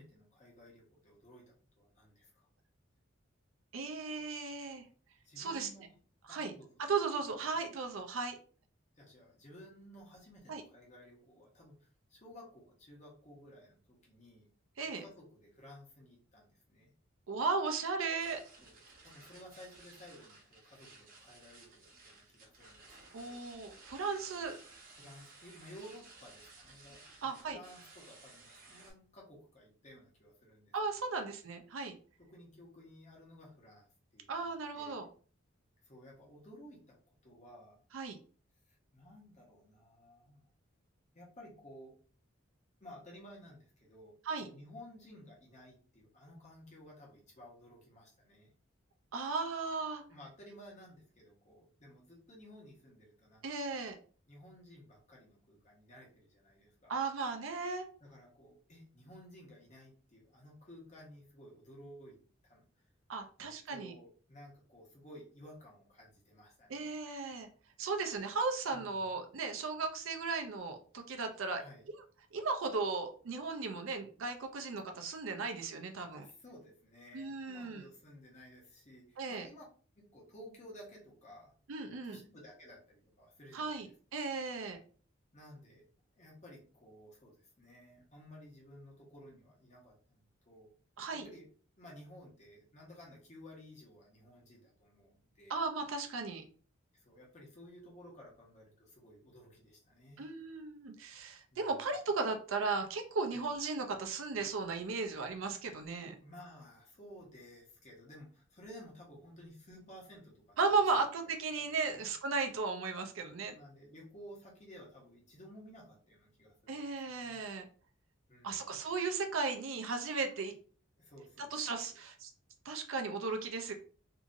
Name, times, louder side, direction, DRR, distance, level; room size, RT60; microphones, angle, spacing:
voice 1, 0.0-1.4 1.8-2.5 4.0-4.2 5.2-5.9 6.3-6.9 7.4-7.5 9.0-14.5 15.0-16.9 18.6-18.8 19.0-22.9 23.2-23.4 25.0-30.7 31.0-31.2 32.2-34.5 34.7-35.0 35.8-37.0 37.2-37.8 38.7-40.5 41.1-41.9 42.8-48.5 50.0-53.8 54.3-57.0 58.0-62.2 62.4-62.6 63.4-66.9 68.7-69.1 71.6-71.8 76.1-79.6 79.9-81.5 82.0-83.8 85.3-85.8 86.1-90.7 91.1-91.5 91.8-95.6 96.9-100.3 101.5-101.7 103.3-103.5 106.2-110.6 111.0-111.1 111.5-112.1 113.3-117.4 118.3-118.8 121.0-121.7, equal, 35° left, -2 dB, 1.0 m, -55 dB
voice 2, 3.7-4.8 5.4-5.7 6.3-6.5 6.8-8.4 10.5-10.6 14.8-15.0 17.3-18.4 23.1-24.6 27.2-27.6 30.7-31.9 34.3-35.1 37.9-38.2 44.2-44.5 49.1-50.0 53.4-54.0 56.9-57.9 63.1-63.9 66.7-67.5 67.8-71.6 72.3-76.3 77.1-77.8 79.2-79.5 81.7-82.2 83.5-83.9 84.1-84.8 91.0-91.3 95.5-96.4 100.2-106.1 110.6-113.5 116.7-117.7 118.4-120.5 121.5-122.3 122.6-123.7, right 4 dB, 85° right, 5 dB, 0.5 m, -36 dB
sound 1, 18.1-28.9, right 3 dB, 45° right, 0.8 m, -57 dB
2.8 x 2.6 x 2.5 m, 0.42 s
head